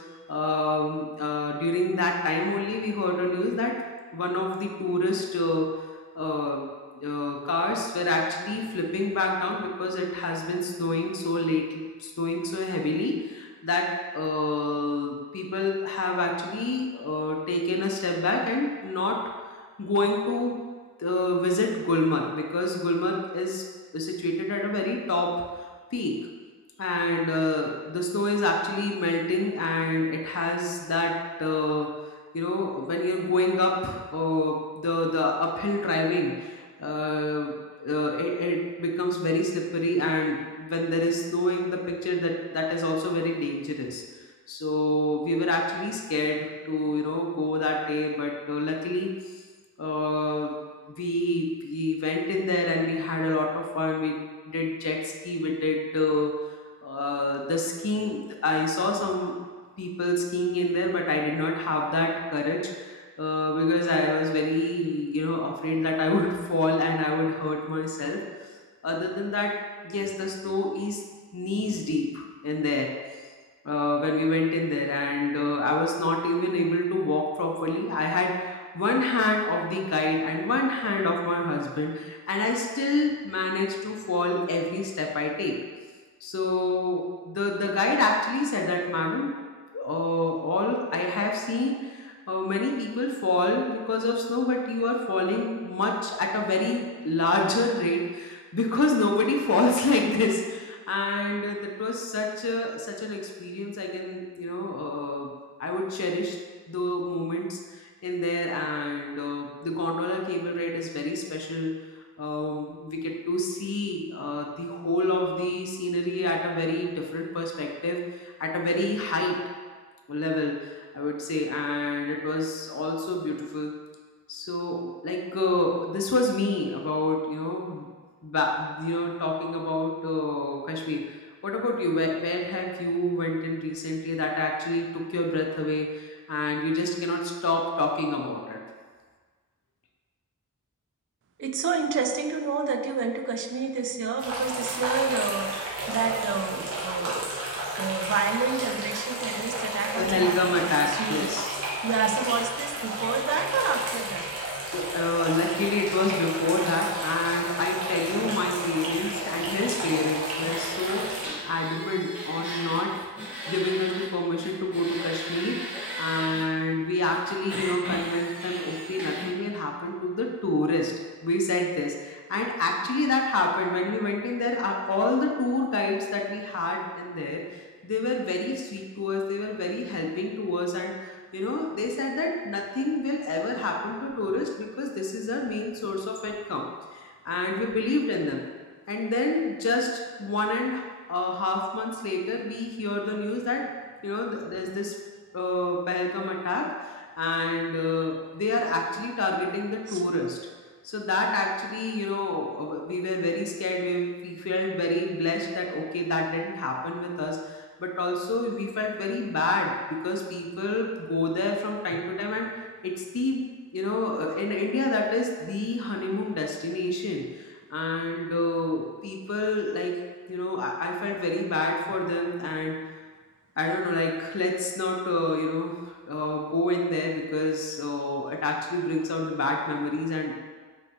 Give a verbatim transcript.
um, uh, during that time only we heard a news that one of the tourist uh, uh, uh, cars were actually flipping back down because it has been snowing so late, snowing so heavily that uh, people have actually uh, taken a step back and not going to uh, visit Gulmarg, because Gulmarg is situated at a very top peak, and uh, the snow is actually melting, and it has that uh, you know when you're going up uh, the the uphill driving, uh, uh, it, it becomes very slippery, and when there is snow in the picture, that that is also very dangerous. So we were actually scared to you know go that day, but uh, luckily uh, we we went in there and we had a lot of fun. We did jet ski, we did uh, uh, the skiing. I saw some people skiing in there, but I did not have that courage uh, because I was very you know afraid that I would fall and I would hurt myself. Other than that, yes, the snow is knees deep in there uh, when we went in there, and uh, I was not even able to walk properly. I had one hand of the guide and one hand of my husband, and I still managed to fall every step I take. So the the guide actually said that, madam, uh, all I have seen uh, many people fall because of snow, but you are falling much at a very larger rate because nobody falls like this. And that was such a such an experience. I can you know uh, I would cherish the moments in there, and uh, the gondola cable ride is very special. Um, we get to see uh, the whole of the scenery at a very different perspective, at a very height level, I would say, and it was also beautiful. So, like, uh, this was me about you know, ba- you know, talking about uh, Kashmir. What about you? Where, where have you went in recently that actually took your breath away, and you just cannot stop talking about it? It's so interesting to know that you went to Kashmir this year, because this year uh, that uh, uh, uh, violent aggression terrorist attack The which Helgam happened in attack, Kashmir. yes. Yeah, so was this before that or after that? Uh, luckily, it was before that, and I tell you, my parents and his parents were so adamant on not giving us the permission to go to Kashmir, and we actually, you know, convinced them, okay, nothing will happen to the tourist. We said this, and actually, that happened when we went in there. uh, All the tour guides that we had in there, they were very sweet to us. They were very helping to us, and you know they said that nothing will ever happen to tourists because this is our main source of income, and we believed in them. And then just one and a half months later, we hear the news that you know th- there's this uh, Pahalgam attack, and uh, they are actually targeting the tourist. So that actually, you know uh, we were very scared. We, we felt very blessed that okay, that didn't happen with us, but also we felt very bad because people go there from time to time, and it's the you know uh, in India, that is the honeymoon destination, and uh, people, like, you know I, I felt very bad for them, and I don't know, like, let's not uh, you know uh, go in there because uh, it actually brings out the bad memories, and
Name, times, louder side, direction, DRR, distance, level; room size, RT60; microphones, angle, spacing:
voice 1, 0.3-3.7 4.1-5.7 6.2-6.7 7.0-13.9 14.1-19.2 19.8-20.6 21.0-23.6 23.9-25.3 25.9-26.3 26.8-31.9 32.3-36.5 36.8-44.0 44.5-49.1 49.8-50.6 50.9-56.3 56.8-59.3 59.8-68.2 68.8-69.5 69.8-71.0 71.3-72.9 73.6-85.5 86.2-89.3 89.7-105.3 105.6-106.4 106.7-107.6 108.0-111.8 112.2-118.0 118.4-119.4 120.1-123.7 124.3-127.9 128.2-138.6 149.9-151.5 154.7-162.9 163.5-170.9 171.2-177.4 177.8-186.7 187.2-188.4 188.9-190.8 191.1-193.6 194.0-194.9 195.3-200.4 200.8-212.5 212.8-213.4 213.7-220.0 220.3-222.8 223.6-225.8 226.1-230.3, left 2 dB, 70° left, 2 dB, 0.6 m, -27 dB
voice 2, 141.4-151.4 151.8-154.3 199.9-200.0 211.9-212.0, right 5 dB, 55° right, 6 dB, 0.3 m, -29 dB
sound 1, 144.2-161.3, right 1 dB, 80° right, 1.0 m, -32 dB
sound 2, 160.4-164.1 164.4-166.4 167.1-169.3, equal, 5° right, 0.7 m, -36 dB
5.3 x 3.1 x 2.9 m, 1.5 s
head